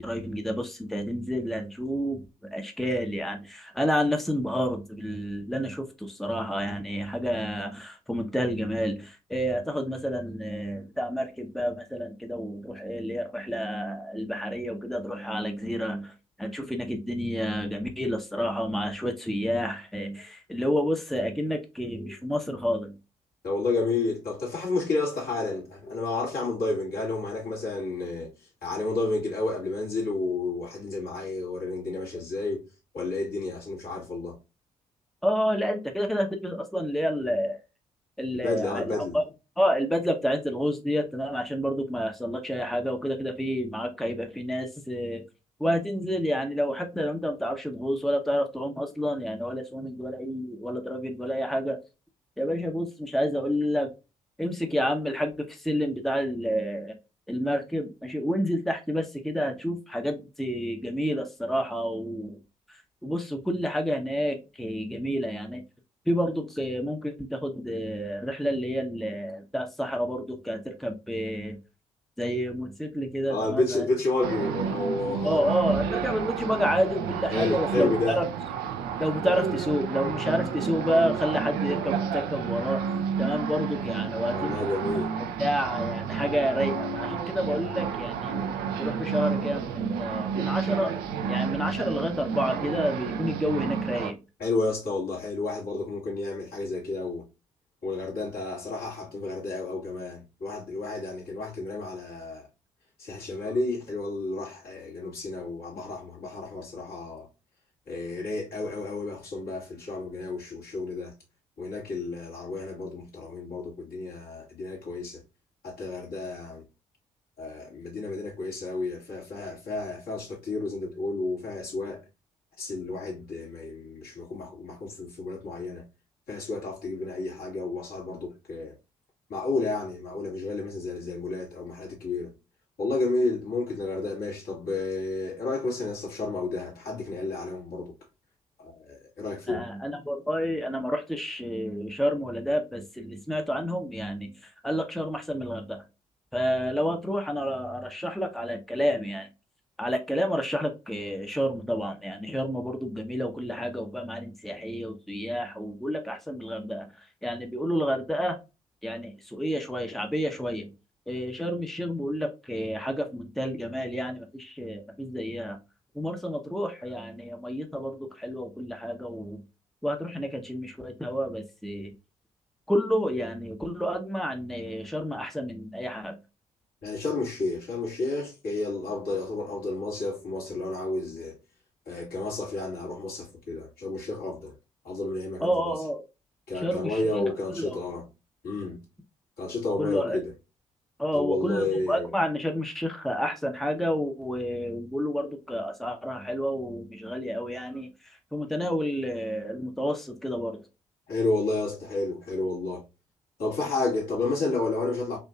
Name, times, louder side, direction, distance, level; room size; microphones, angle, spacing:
voice 1, 0.0-23.0 35.2-37.6 38.2-39.3 39.6-45.2 45.6-51.8 52.4-53.9 54.4-56.9 57.3-62.4 62.7-65.6 66.1-71.6 72.2-73.9 75.2-78.2 79.0-84.8 85.4-88.4 88.8-90.9 91.3-94.2 139.5-145.8 146.3-149.3 149.8-158.4 158.8-160.7 161.1-165.6 165.9-169.4 169.8-171.9 172.7-176.2 185.4-186.0 186.5-187.8 189.8-190.2 191.0-200.7, equal, ahead, 0.8 m, -29 dB
voice 2, 23.4-32.6 32.9-34.4 38.3-39.1 73.3-75.5 77.3-78.2 84.3-85.1 94.4-97.2 97.8-102.5 103.0-107.3 107.9-111.1 111.6-115.2 115.6-116.6 117.4-122.0 122.6-125.9 126.3-128.7 129.3-132.3 132.8-137.9 138.6-139.6 176.8-181.4 181.9-184.5 184.8-185.8 186.5-188.1 188.4-188.8 189.4-190.3 191.1-192.1 201.1-202.8 203.4-205.2, left 3 dB, 65° left, 2.0 m, -31 dB
sound 1, 74.2-94.1, right 7 dB, 70° right, 0.5 m, -30 dB
4.2 x 2.7 x 2.3 m
hypercardioid pair, 40°, 17 cm